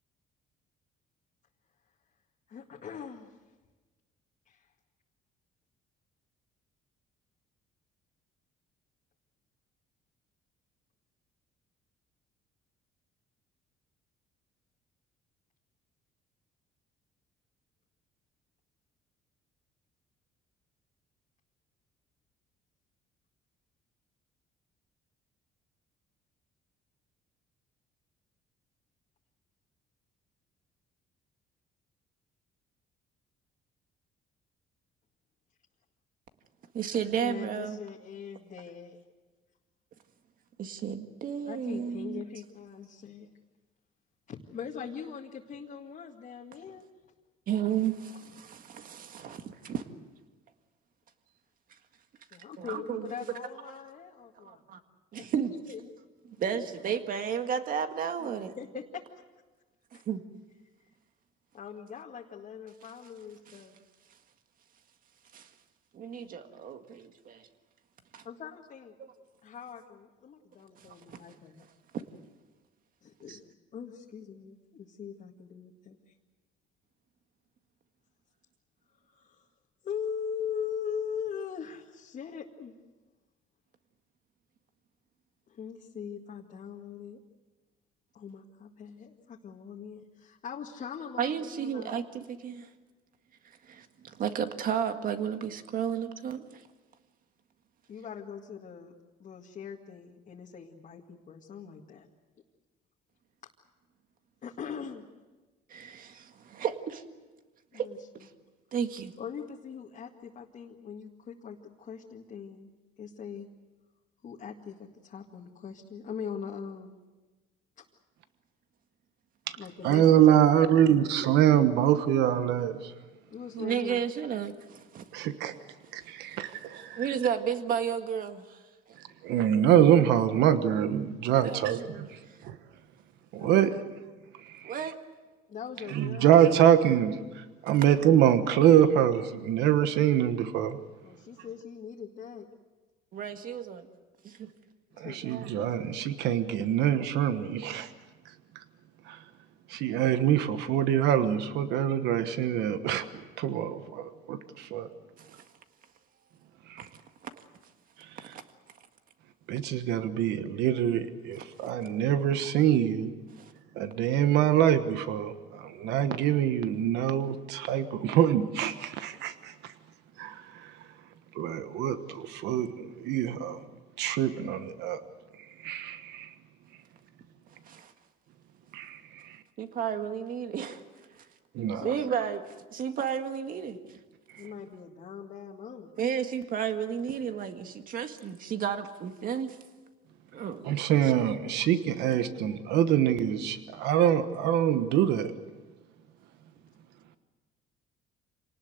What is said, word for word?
It's your dad, bro. Is dead. It's your dad. I keep pinging people. I'm sick. But it's like you only can ping them once down there. Mm. That's they ain't even got the app downloaded. I only got like eleven followers. So. You need your old page back. I'm trying to think how I can. I'm about to download my iPad. Oh, excuse me. Let's see if I can do it that way. Shit. Let me see if I download it on my iPad. If I can log in. I was trying to log in. How you see you active again? Like up top, like when it be scrolling up top? You gotta go to the little share thing and it say invite people or something like that. Thank you. Or you can see who active. I think when you click like the question thing, it say who active at the top on the question. I mean on the um. Like the I ain't gonna lie, I really slammed both of y'all ass. Nigga, shut up. We just got bitched by your girl. I mean, none of them hoes my girl. Dry talking. What? What? That was your girl. Dry talking. I met them on Clubhouse. Never seen them before. She said she needed that. Right, she was on. She dry. She can't get nothing from me. She asked me for forty dollars. Fuck, I look like she that. Come on, fuck. What the fuck? Bitches gotta be illiterate. If I never seen you a day in my life before, I'm not giving you no type of money. Like, what the fuck? You know, tripping on the app. She probably really need it. Nah. She probably, she probably really need it. It might be a down bad moment. Yeah, she probably really need it. Like, if she trusts you, she got to, you feel me? Oh. I'm saying she can ask them other niggas. I don't, I don't do that.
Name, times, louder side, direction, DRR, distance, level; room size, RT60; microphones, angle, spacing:
voice 1, 2.5-3.4 4.5-4.6 37.2-39.0 41.5-43.3 44.3-46.9 52.3-54.6 55.2-55.3 55.7-55.8 56.5-56.7 58.2-59.0 59.9-60.0 61.5-63.8 68.2-68.9 69.4-71.7 73.0-73.4 73.7-76.0 79.1-79.4 79.8-82.7 85.5-87.2 88.1-92.0 97.9-98.9 99.2-102.1 104.4-105.1 107.7-108.3 109.2-112.7 113.0-113.5 114.2-117.0 117.8-117.9 119.6-120.5 123.3-124.0 133.4-133.8 135.5-136.3 141.0-142.5 144.9-145.2 181.6-181.9 184.4-185.9, left 7 dB, 50° left, -1 dB, 2.1 m, -41 dB
voice 2, 36.7-37.8 40.6-42.2 47.5-49.8 52.6-53.1 53.7-53.8 54.5-54.8 55.1-55.5 56.4-58.5 60.1-60.2 63.5-63.6 65.3-65.5 65.9-67.4 68.1-68.2 69.0-69.1 70.8-71.2 73.3-73.4 91.2-92.7 93.7-96.6 105.7-107.0 107.7-107.9 108.7-109.1 123.5-125.0 127.0-128.6 128.9-129.0 131.4-132.1 134.6-135.0 143.1-143.9 144.2-144.5 145.2-145.7 155.2-155.4 156.8-156.9 158.3-158.4 163.4-163.5 177.7-177.9 179.6-180.8 181.8-183.8 186.0-189.6 190.3-190.7, right 8 dB, 55° right, 8 dB, 1.8 m, -33 dB
voice 3, 119.8-122.9 125.1-125.5 125.9-127.1 129.2-132.2 132.4-132.6 133.3-133.8 134.4-134.8 135.9-140.8 145.0-147.9 149.1-149.2 149.7-154.9 156.7-156.9 158.0-158.3 159.5-163.1 163.7-169.7 170.2-170.8 171.3-173.6 174.0-175.0 175.6-176.3 178.7-179.4 181.5-181.9 184.3-184.4 190.6-195.3, right 10 dB, 85° right, 11 dB, 1.3 m, -25 dB
27.0 x 19.0 x 8.0 m, 1.2 s
cardioid pair, 110°, 17 cm